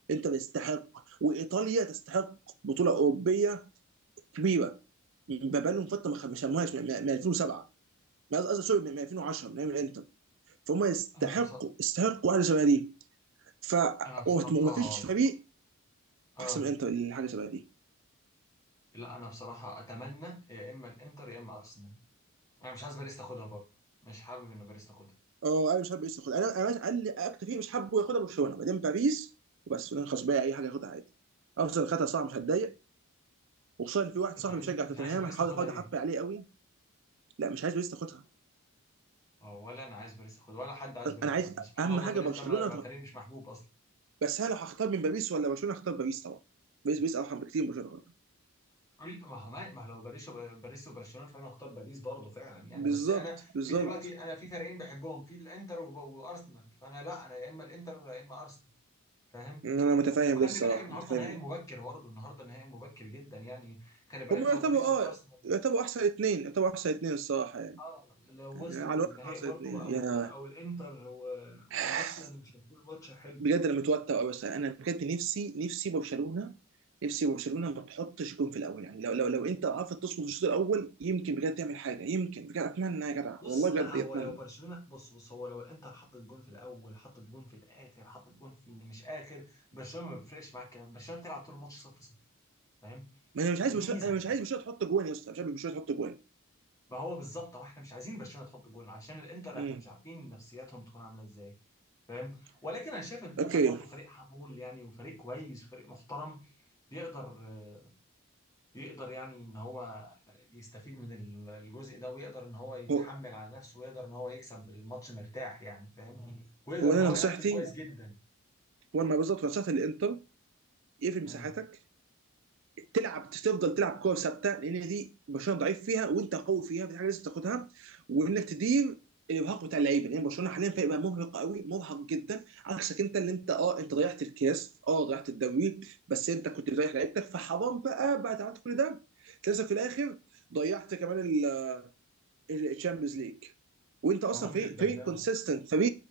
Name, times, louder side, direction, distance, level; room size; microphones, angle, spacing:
voice 1, 0.1-0.9 1.2-2.4 2.6-3.6 4.3-4.8 5.3-7.7 8.3-10.1 10.7-12.9 13.6-15.3 16.4-17.6 25.4-29.3 29.7-31.0 31.6-32.8 33.8-36.4 37.4-38.2 41.1-42.8 44.2-46.4 46.8-48.0 52.8-53.3 53.5-53.9 59.6-60.8 61.1-61.3 64.3-65.2 65.4-67.8 68.6-70.3 71.7-72.2 73.4-76.5 77.0-84.3 93.3-96.2 99.5-99.8 103.4-103.8 112.9-113.1 116.8-117.7 118.9-120.2 121.0-121.8 122.8-129.0 129.3-140.2 140.5-141.9 142.5-143.5 144.0-145.9, right 5 dB, 55° right, 0.4 m, -31 dB
voice 2, 11.1-11.6 14.0-15.0 16.4-16.7 18.9-22.0 22.6-23.6 24.0-25.1 34.4-35.8 39.4-43.6 49.0-58.6 59.3-59.7 60.3-65.2 67.8-73.4 83.4-92.1 92.8-93.1 93.6-94.1 96.9-101.5 102.1-106.5 106.9-107.9 108.7-118.1 121.2-121.5 144.3-145.1, left 1 dB, 15° left, 2.3 m, -44 dB
8.6 x 4.7 x 3.6 m
head